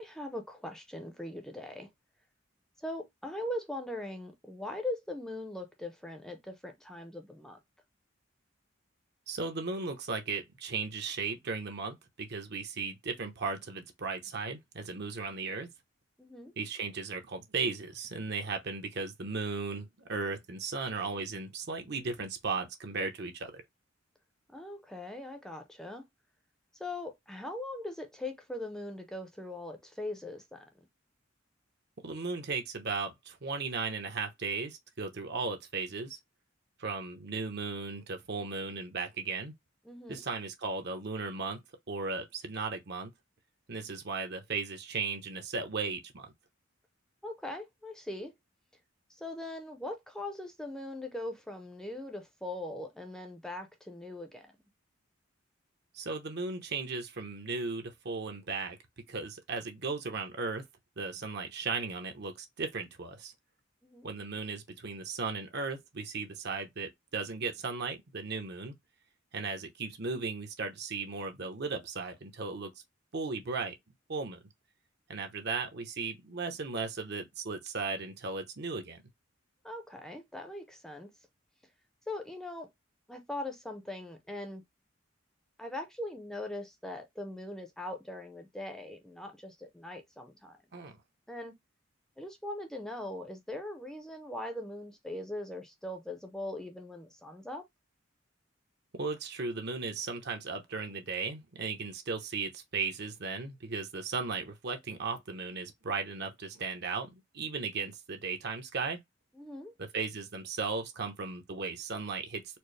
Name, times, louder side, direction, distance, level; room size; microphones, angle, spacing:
voice 1, 0.0-1.9 2.8-7.6 16.2-16.5 24.5-26.0 26.8-30.6 39.9-40.2 47.2-48.3 49.2-54.5 63.8-64.1 79.6-81.1 82.1-82.7 83.1-84.6 85.6-90.6 91.3-91.5 92.2-97.6 109.3-109.7, left 1 dB, 5° left, 0.5 m, -40 dB
voice 2, 9.3-15.7 16.6-23.6 32.0-36.2 36.8-39.5 40.1-43.1 43.7-46.3 55.9-58.8 59.1-60.6 61.0-63.3 64.0-68.8 69.3-72.7 73.1-73.7 74.1-74.4 75.1-79.0 90.7-90.9 98.9-109.0 109.8-112.6, right 4 dB, 55° right, 0.8 m, -36 dB
4.4 x 2.1 x 3.2 m
head